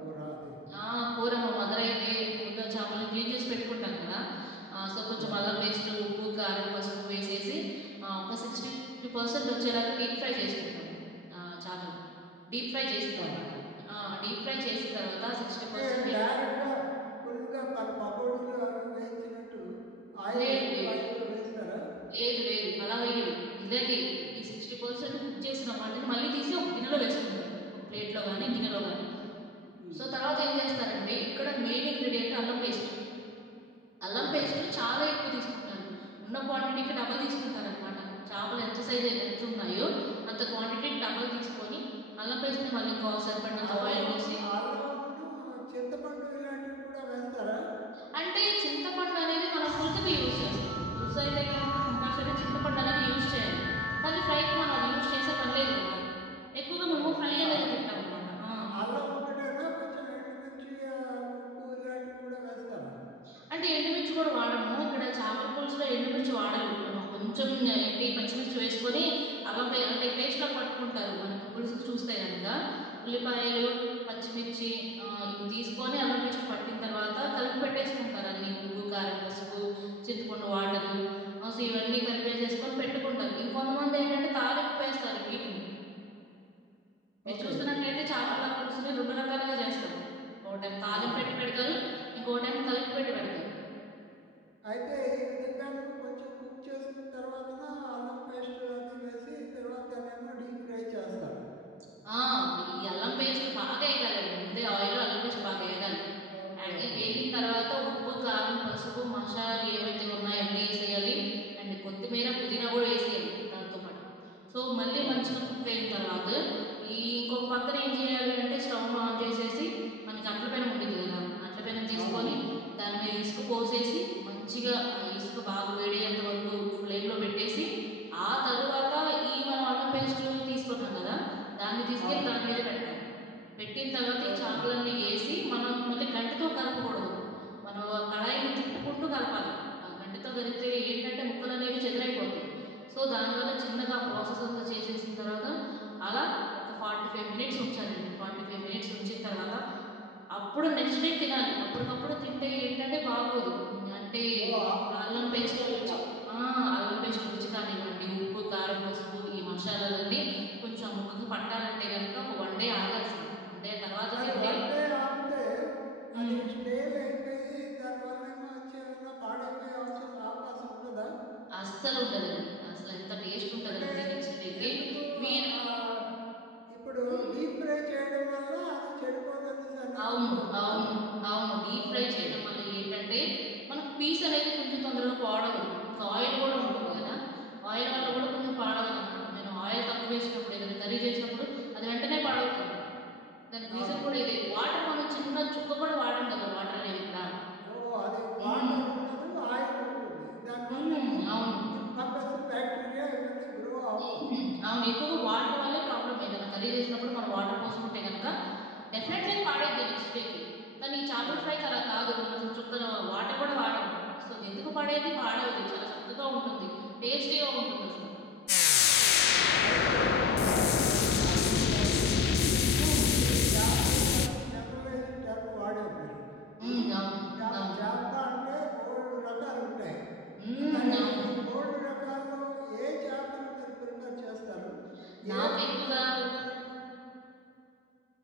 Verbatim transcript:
ఆ! కూర మా మదరయితే ముందు చేపలను క్లీన్ చేసి పెట్టుకుంటాం గదా! ఆహ్, సో, కొంచెం యాహ్! అల్లం పేస్టు, ఉప్పు, కారం, పసుపు వేసేసి ఆహ్, ఒక సిక్స్టీ పర్సెంట్ వచ్చేదాకా డీప్ ఫ్రై చేసుకుంటాము ఆహ్, చేపల్ని. డీప్ ఫ్రై ఆ! చేసిందనమాట. ఆ! డీప్ ఫ్రై చేసిన తర్వాత సిక్స్టీ అంటే పర్సెంట్ డీప్ డైరెక్ట్‌గా ఫుల్‌గా మన పకోడీలు అవి వేయించినట్టు ఆయిల్ లేదు. ఫుల్ లేదు. ఆయిల్‌లో వేస్తారా? లేదు. లేదు. అలా వెయ్యరు. ఇలాగే హ్మ్. ఈ సిక్స్టీ పర్సెంట్ కుక్ చేసిన వాటిని మళ్ళీ తీసి ఒక గిన్నెలో వేసుకుంటారు. ఒక ప్లేట్‌లో గాని, హ్మ్. గిన్నెలో గాని. సో, హ్మ్. తర్వాత ఏం చేస్తారంటే ఇక్కడ మెయిన్ ఇంగ్రీడియెంట్ అల్లం పేస్ట్. అల్లం ఆహా! పేస్ట్ చాలా ఎక్కువ తీసుకుంటారు. ఉన్న క్వాంటిటీకి డబుల్ తీసుకుంటారనమాట. చేపలు ఎంత సైజ్ ఎంతున్నాయో అంత క్వాంటిటీకి డబుల్ తీసుకొని అల్లం పేస్ట్‌ని మళ్ళీ ఇంకో సరిపడినంత ఆయిల్ అల్లం, పోసి అల్లమును, చింతపండు ఇలాంటివి కూడా వేస్తారా? అంటే చింతపండనేది మనం పులుసుకి యూజ్ చేస్తాం. పులుసయితే గనక కంపల్సరీ చింతపండనేది యూజ్ చేయాలి. కానీ ఫ్రైకి మనం అది యూజ్ చేసే పని లేదు గదా! ఎక్కువగా మేము ఓహ్! ఫ్రై ఆ! అనేది తింటామనమాట. ఆ! అల్లం ఒక్కటేనా? కొంచెం ఎండుమిర్చి, ఆహ్, ఉప్పు ఇలాంటివి కూడా వేస్తారా? అంటే ఎండుమిర్చి కూడా వాడము. ఇక్కడ చేపల పులుసులో ఎండుమిర్చి వాడరు. ఆహ్, కొంచెం ఏంటి పచ్చిమిర్చి వేసుకొని అల్లం పే అంటే పేస్ట్‌లాగా పట్టుకుంటారు. మనకి పులుసుకి చూస్తే గనక ఉల్లిపాయలు, పచ్చిమిర్చి ఆహ్, ఇవి తీసుకొని అల్లం పేస్ట్ పట్టిన తర్వాత కలిపి పెట్టేసుకుంటారు అన్నీ. ఉప్పు, కారం, పసుపు, చింతపండు వాటరు. ఆహ్, సో, ఇవన్నీ కలిపేసేసుకొని పెట్టుకుంటారు. ఇంకొంతమందేంటంటే తాలింపు వేస్తారు వీటిని. మీరు ఓకే. చూస్తున్నట్టయితే ఆ! చేపల పులుసుని రెండు రకాలుగా చేస్తారు. ఒకటేమో తాలింపు ఆ! పెట్టి పెడతారు. ఇంకోటేమో కలిపి పెట్టి పెడతారు. అయితే ఈ విధంగాను కొంచెం కుక్ చేసుకున్న తర్వాతన అల్లం పేస్ట్ అది వేసి తర్వాత దాన్నేమో డీప్ ఫ్రై చేస్తారు. ఆ! ఈ అల్లం పేస్ట్ బాగా ఏగాలండి. ముందే ఆయిల్‌లో అల్లం పేస్ట్ బాగా ఏగాలి. ఓకే. ఏగి ఓకే. ఏగిన తర్వాత ఉప్పు, కారం, పసుపు, మషాలాలు ఏవైతే ఉన్నాయో అన్నీ ఏసేయాలి. అండ్ కొత్తిమీర, పుదీనా గూడా ఏసేయాలి దాంతో పాటు. సో, మళ్ళీ మంచిగా బావుంది. కుక్ అయిన తర్వాత ఈ ఇంకొక పక్కన ఏం జేయాలి అంటే స్టవ్‌ను ఆన్ చేసేసి మనకి అట్ల పెనం ఉండిద్ది గదా! అట్ల పెనం తీసుకొని అవునవును. దాని మీద ఇసుక పోసేసి మంచిగా ఆ ఇసుక బాగా వేడయ్యేంత వరకు ఫ్లేమ్‌లో పెట్టేసి ఆ తరువాత ఈ మనం అల్లం పేస్ట్ తీసుకున్నాం గదా! దాన్ని తీసుకెళ్ళి అవును. దాని మీద పెట్టాలి. పెట్టిన తర్వాత ఈ ఓకే. చేపలన్నీ ఏసి మనం మళ్ళీ గంటెతో కలపకూడదు. మనం ఆ కళాయిని తిప్పుకుంటూ కలపాలి. ఆ గంటెతో కలిపితే ఏంటంటే ముక్కలనేవి చెదరైపోతాయి. సో, దానివల్ల చిన్నగా ఆ ప్రాసెస్ అంతా చేసేసిన తర్వాత అలా ఒక నలభై ఐదు మినిట్స్ ఉంచాలండి. నలభై ఐదు మినిట్స్ ఉంచిన తర్వాత అప్పుడు నెక్స్ట్ డే తినాలి. అప్పటికప్పుడు తింటే ఏంటంటే బాగోదు. హ్మ్. అంటే ఓహ్! ఆ అప్పుడు అల్లం పేస్ట్ తినకూడదిక. రుచి ఆ! అల్లం పేస్ట్ రుచి కానివ్వండి, ఉప్పు, కారం, పసుపు ఈ మషాలాలన్నీ కొంచెం ఆ ముక్కకి పట్టాలంటే గనక ఒక వన్ డే ఆగాల్సిందే. వన్ డే తర్వాత మరి తింటే వన్ డే ఆగితే అది హ్మ్. స్టేల్ అయిపోయి దానివలనేమో వచ్చి ఏమన్నా పాడైపోయే అవసరం అవకాశం ఉండదా? అస్సలుండదండి. అసలెంత టేస్ట్ అంటే ఉంటదంటే నెక్స్ట్ డేకి ఎందుకు మీరు ఆహ్, ఇప్పుడు హ్మ్. డీప్ ఫ్రై చేయడం వలన అది చెడిపోదనేసి అనేసి అవును. అంటారు కదా! అవును. అవును. Deep fry okay. చేయడం వల్ల ఏంటంటే, మనకు పీస్ అనేది కొంచెం తొందరగా పాడవదు. ఇంకా ఆయిల్ గూడా ఉంటుంది పాడవదు. గదా! ఆయిల్ వల్ల హ్మ్. గూడా కొంచెం పాడవదనమాట. మనం ఆయిల్ తక్కువేసినప్పుడు ఏదైనా కర్రీ చేసినప్పుడు అది వెంటనే పాడవుతుంది. దానికి రీజన్ అవును. గూడా ఇదే. వాటర్ మనం చిన్న చుక్క కూడా వాడం గదా! వాటర్ అనేది ఇక్కడ. ఓహో! అది హ్మ్. వాటర్ ఉండదు, ఆయిల్ ఉంటుంది. దానివలనేమో హ్మ్. అవును. ఈ ఫంగస్, బాక్టీరియా ఇవన్నీ గ్రో అవ్వవు. హ్మ్. అవును. ఎక్కువగా వాటర్ వల్లే ప్రాబ్లమ్. ఏదైనా కర్రీ చేసినప్పుడు మనం వాటర్ పోసుకుంటే గనక డెఫినైట్‌లీ అవును. అది పాడైద్ది నెక్స్ట్ డేకి. కానీ ఈ చేపల అది. ఫ్రైకి అలా కాదు. మనం అసలు చుక్కలు వాటర్ కూడా వాడము. సో, అది ఎందుకు పాడైద్ది? పాడవదు. చాలా చక్కగా ఉంటుంది. టేస్టీగా ఉంటుందసల. అయితే అది అది హ్మ్. మీరు చేపలు అని జనరలైజ్డ్ టర్మ్ వాడారు మీరు. ఆ! హ్మ్. అవును. చా అవును. చేప అంటే బోలెడు రకాలుంటాయి. హ్మ్. మరి అవును. ఈ బోలెడు రకాల్లో ఏ చేపలు మీరు ప్రిఫర్ చేస్తారు? ఏ నాకు పులుసు ఎక్కువగా అంటే ఇష్టం?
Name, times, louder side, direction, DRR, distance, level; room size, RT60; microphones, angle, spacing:
voice 1, 0.0-0.6 5.2-5.4 13.1-13.5 15.6-16.8 17.2-19.8 20.1-21.9 24.1-24.3 28.3-28.5 29.8-30.1 34.1-34.6 43.6-47.7 56.9-57.6 58.5-62.9 87.2-87.6 88.2-88.4 90.9-91.3 94.6-101.4 106.3-107.1 115.0-115.4 121.9-122.4 132.0-132.3 134.2-134.7 154.4-154.8 155.1-156.0 164.1-165.7 166.1-171.1 173.7-174.1 174.5-176.1 176.7-180.8 181.8-182.4 186.5-187.0 187.9-188.3 193.7-194.0 197.6-201.2 201.7-204.3 209.0-209.3 211.2-211.4 219.6-220.7 221.1-222.4 222.9-226.2 226.6-226.9 227.4-230.0 230.6-234.8 235.2-236.8, right 1 dB, 75° right, -4 dB, 1.6 m, -36 dB
voice 2, 0.7-12.0 12.5-13.4 13.8-16.1 20.3-20.9 22.1-24.0 24.3-27.5 27.9-29.0 29.9-32.8 34.0-41.8 42.2-44.4 48.1-56.0 56.5-58.7 63.3-72.6 73.0-73.7 74.1-85.6 87.2-89.9 90.4-93.4 102.0-106.0 106.6-113.9 114.5-122.3 122.8-131.2 131.6-133.0 133.6-137.1 137.6-139.5 139.8-146.4 146.7-149.8 150.3-154.5 154.9-155.8 156.3-164.6 166.1-166.4 171.5-174.1 174.4-175.6 177.1-177.3 179.9-180.9 181.2-187.2 187.6-192.7 193.5-197.3 198.4-198.7 200.7-201.6 204.0-210.4 210.8-218.1 221.4-221.7 222.7-223.4 226.6-227.2 227.5-227.7 230.4-231.2 235.0-236.2, right 1 dB, 15° right, -7 dB, 1.5 m, -33 dB
sound 1, 49.6-55.8, equal, 40° right, 1.5 m, -34 dB
sound 2, 218.5-224.3, left 7 dB, 60° left, 0.3 m, -25 dB
13.0 x 8.7 x 2.8 m, 2.6 s
head